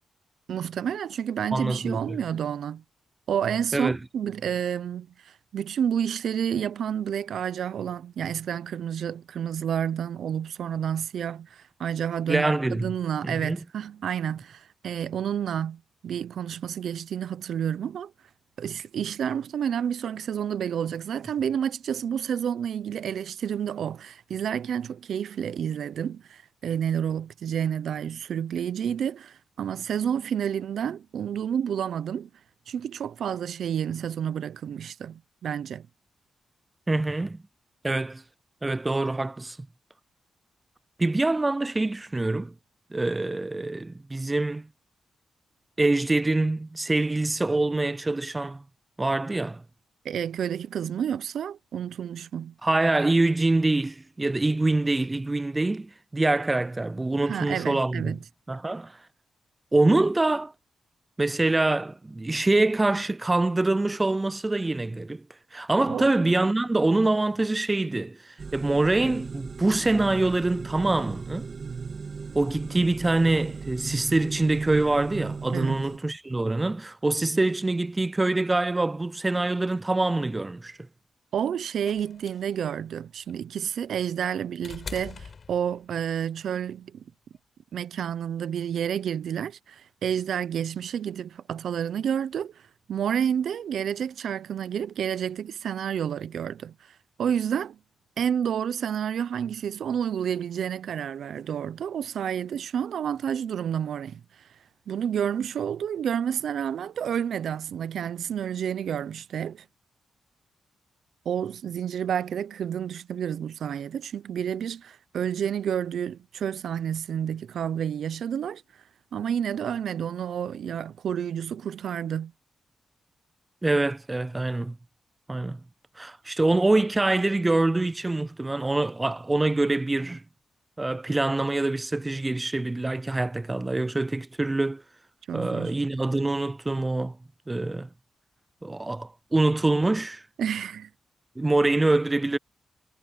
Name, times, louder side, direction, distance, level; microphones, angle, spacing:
voice 1, 0.5-2.8 3.3-12.5 12.8-18.1 18.6-32.3 32.7-35.9 50.0-52.5 57.2-58.2 65.8-66.1 75.5-75.8 81.3-87.0 87.7-92.6 92.9-96.7 97.2-97.8 98.2-104.2 104.9-109.6 111.3-118.6 119.1-122.3 135.3-135.8 140.4-140.9, right 8 dB, 75° right, 0.6 m, -30 dB
voice 2, 1.5-2.2 3.7-4.0 12.3-12.9 13.2-13.6 36.9-37.4 37.8-38.2 38.6-39.6 41.0-42.5 42.9-44.7 45.8-48.6 49.0-49.6 52.6-58.2 58.5-59.0 59.7-60.5 61.2-65.2 65.5-71.5 72.3-80.8 123.6-124.8 125.3-125.6 126.0-130.2 130.8-134.8 135.3-137.2 137.5-137.9 138.6-140.2 141.4-142.4, right 2 dB, 20° right, 0.4 m, -25 dB
sound 1, 68.4-76.0, right 5 dB, 45° right, 1.9 m, -37 dB
sound 2, 81.8-86.1 87.3-87.4, left 5 dB, 45° left, 5.3 m, -43 dB
wide cardioid pair, 120°, 0 cm